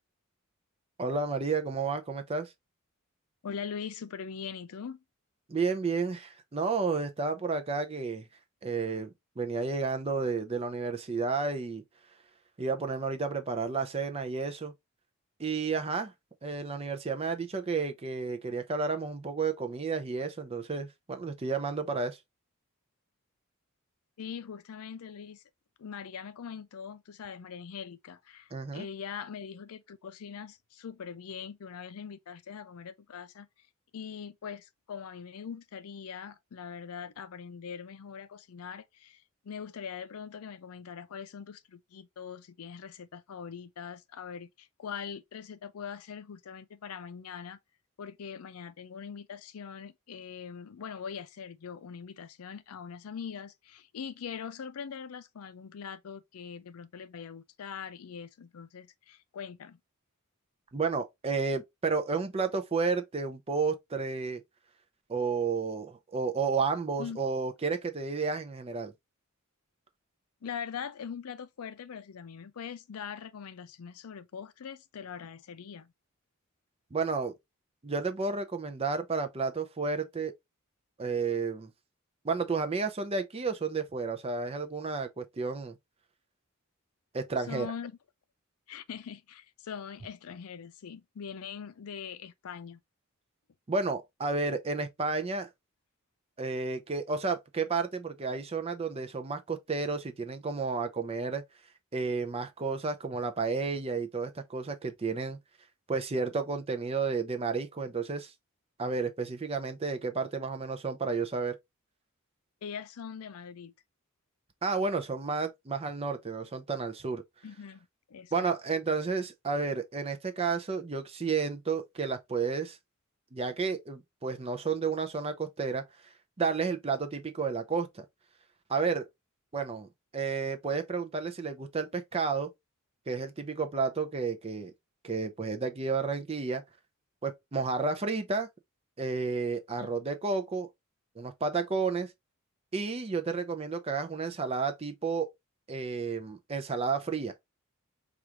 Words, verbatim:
Hola María, ¿cómo vas? ¿Cómo estás? Hola Luis, súper bien. ¿Y tú? Bien, bien. No, estaba por acá que eh, venía llegando de, de la universidad y iba a ponerme ahorita a preparar la cena y eso. Y ajá, en la universidad me has dicho que, que querías que habláramos un poco de comidas y eso, entonces, bueno, te estoy llamando para eso. Sí, justamente Luis, María me comentó, tú sabes, María Angélica, Ujú. ella me dijo que tú cocinas súper bien, que una vez la invitaste a comer a tu casa y pues como a mí me gustaría, la verdad, aprender mejor a cocinar, me gustaría de pronto que me comentaras cuáles son tus truquitos, si tienes recetas favoritas, a ver cuál receta puedo hacer justamente para mañana, porque mañana tengo una invitación, eh, bueno, voy a hacer yo una invitación a unas amigas y quiero sorprenderlas con algún plato que de pronto les vaya a gustar y eso. Entonces, cuéntame. Bueno, eh, pero ¿es un plato fuerte, un postre o, o, o ambos? Mm, ¿O quieres que te dé ideas en general? La verdad es un plato fuerte, pero si también me puedes dar recomendaciones sobre postres, te lo agradecería. Bueno, yo te puedo recomendar para plato fuerte. eh, bueno, ¿tus amigas son de aquí o son de fuera? O sea, ¿es alguna cuestión extranjera? Son, son extranjeras, sí. Vienen de España. Bueno, a ver, en España, eh, que, o sea, ¿qué parte? Porque hay zonas donde son más costeros y tienen como a comer eh, más cosas como la paella y todas estas cosas que tienen pues cierto contenido de, de mariscos. Entonces, a ver, específicamente de qué parte más o menos son para yo saber. Ellas son de Madrid. Ah, bueno, son más, más al norte, no son tan al sur. Ujú, Bueno, exacto. entonces, a ver, en este caso yo siento que las puedes, ya que eh, pues no son de una zona costera, darles el plato típico de la costa. A ver, bueno, eh, puedes preguntarles si les gusta el pescado, que es el típico plato que, que, que pues es de aquí de Barranquilla, pues mojarra frita, eh, arroz de coco, unos patacones y yo te recomiendo que hagas una ensalada tipo eh, ensalada fría.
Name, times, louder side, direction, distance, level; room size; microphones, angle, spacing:
voice 1, 1.0-2.5 5.5-8.2 8.6-11.8 12.6-14.7 15.4-16.1 16.4-22.2 28.5-28.9 60.7-64.4 65.1-68.9 76.9-77.3 77.8-80.3 81.0-81.7 82.2-85.7 87.1-87.7 93.7-95.5 96.4-101.4 101.9-105.4 105.9-108.3 108.8-111.6 114.6-117.2 118.3-122.8 123.3-125.8 126.4-128.0 128.7-129.1 129.5-132.5 133.1-134.7 135.0-136.6 137.2-138.5 139.0-140.7 141.2-142.1 142.7-145.3 145.7-147.3, right 4 dB, 25° right, 0.5 m, -31 dB
voice 2, 3.4-5.0 24.2-25.4 25.8-33.5 33.9-47.6 48.0-59.8 67.0-67.2 70.4-75.9 87.5-88.0 88.7-92.8 112.6-113.7 117.4-118.5 139.8-139.9, left 7 dB, 75° left, 0.4 m, -42 dB
4.7 x 2.5 x 2.8 m
head